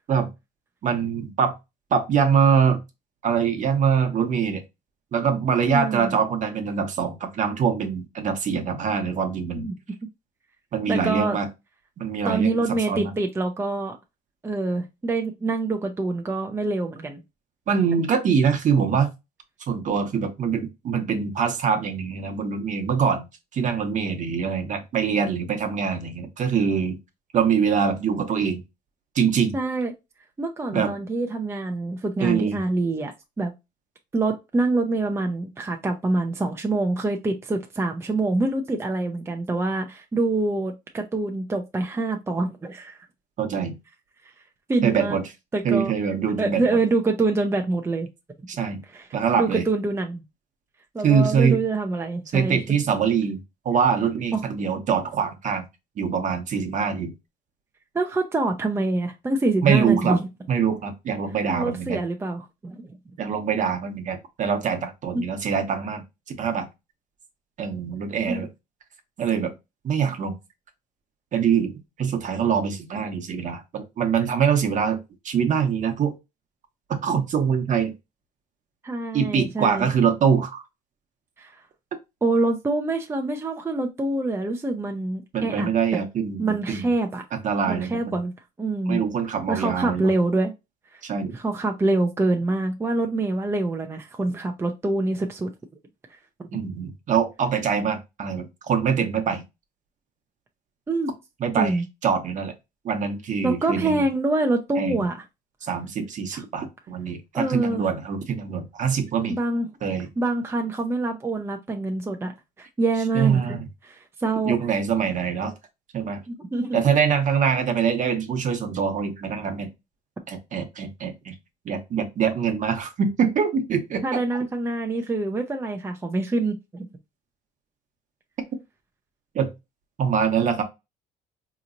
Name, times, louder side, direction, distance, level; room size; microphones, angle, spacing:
voice 1, 0.8-1.6 1.9-2.8 3.2-4.6 5.1-9.7 10.7-11.5 12.0-13.1 17.7-19.1 19.7-23.2 23.5-27.0 27.3-28.6 29.1-29.5 30.7-30.9 32.2-32.6 43.4-43.7 44.8-45.2 45.6-46.8 48.5-48.8 49.1-49.6 51.0-51.6 52.3-55.7 56.0-57.1 59.6-60.2 60.5-62.0 63.2-66.7 67.6-68.5 69.2-69.5 69.8-70.4 71.3-75.0 75.2-76.1 76.9-77.9 79.1-80.6 85.3-86.9 87.4-88.2 88.9-90.1 91.0-91.3 96.5-99.4 101.4-102.5 102.8-104.1 104.8-105.1 105.6-109.3 109.8-110.1 113.1-113.6 114.4-115.5 115.9-116.2 116.7-119.7 120.3-121.3 121.6-124.0 129.3-129.5 130.0-130.6, right 6 dB, 50° right, 1.0 m, -24 dB
voice 2, 5.7-6.1 9.5-9.8 10.9-11.4 12.2-14.0 14.4-17.2 29.5-29.9 30.4-33.5 34.1-43.0 44.7-45.2 45.5-45.9 46.4-48.1 48.9-49.1 49.3-50.2 50.9-52.8 54.3-54.4 57.9-60.2 61.5-62.9 65.1-65.2 68.3-68.4 78.8-79.9 81.4-81.5 82.2-85.7 86.4-87.2 87.7-88.3 88.6-89.0 89.5-90.5 90.9-91.0 91.3-95.5 100.9-101.1 101.6-101.8 103.4-105.1 106.3-106.5 107.3-107.8 109.3-109.7 110.2-112.3 112.6-113.6 113.9-114.5 116.3-116.8 124.0-126.9, right 2 dB, 15° right, 0.5 m, -25 dB
3.9 x 3.0 x 2.5 m
cardioid pair, 110°, 17 cm